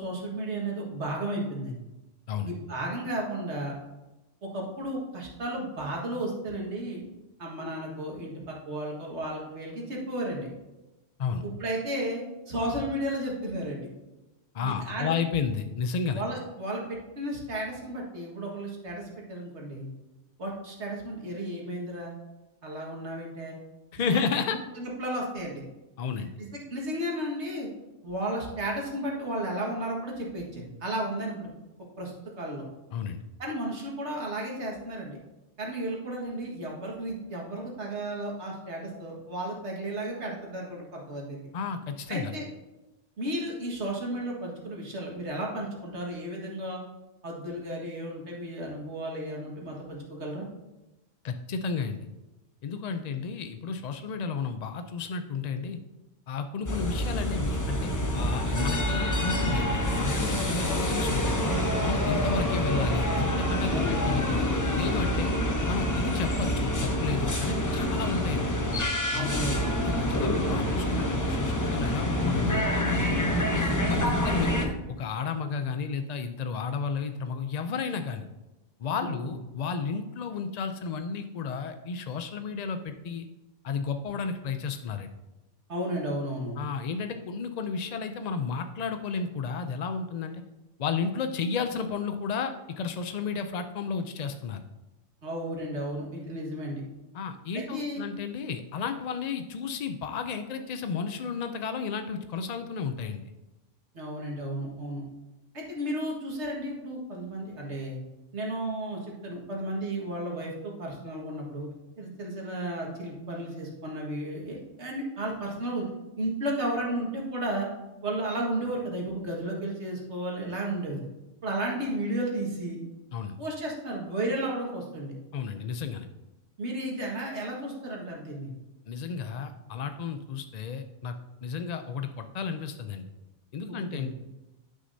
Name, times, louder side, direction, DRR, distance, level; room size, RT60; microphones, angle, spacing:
voice 1, 0.0-1.8 2.5-3.7 4.4-7.0 7.4-10.5 11.4-13.9 14.6-15.2 16.1-19.9 20.4-22.2 22.6-23.6 24.0-25.6 26.4-27.7 28.0-31.5 32.0-32.1 32.4-32.6 33.4-35.2 35.6-41.4 42.1-42.4 43.2-46.8 47.2-50.5 63.7-64.1 69.1-69.6 79.0-79.3 85.7-86.6 95.2-96.8 97.5-98.0 103.9-105.0 105.5-108.0 108.3-111.7 112.0-115.9 116.2-117.7 118.0-121.0 121.4-122.8 123.4-125.1 126.6-128.5 133.9-134.1, right 1 dB, 65° right, -2 dB, 2.0 m, -33 dB
voice 2, 14.5-16.2 23.9-24.6 26.0-26.3 32.9-33.2 41.5-42.4 51.2-52.1 52.6-55.8 56.3-61.4 61.8-65.3 65.7-68.5 69.1-69.4 69.8-72.8 73.6-78.2 78.8-83.3 83.6-85.1 86.6-90.4 90.8-94.6 97.1-103.2 123.1-123.4 125.3-126.1 128.9-131.2 131.4-133.1 133.5-134.1, left 5 dB, 65° left, 7 dB, 0.4 m, -32 dB
sound 1, 56.7-74.7, equal, 20° left, 0.6 m, -27 dB
11.0 x 6.4 x 2.7 m, 1.0 s
omnidirectional pair, 1.3 m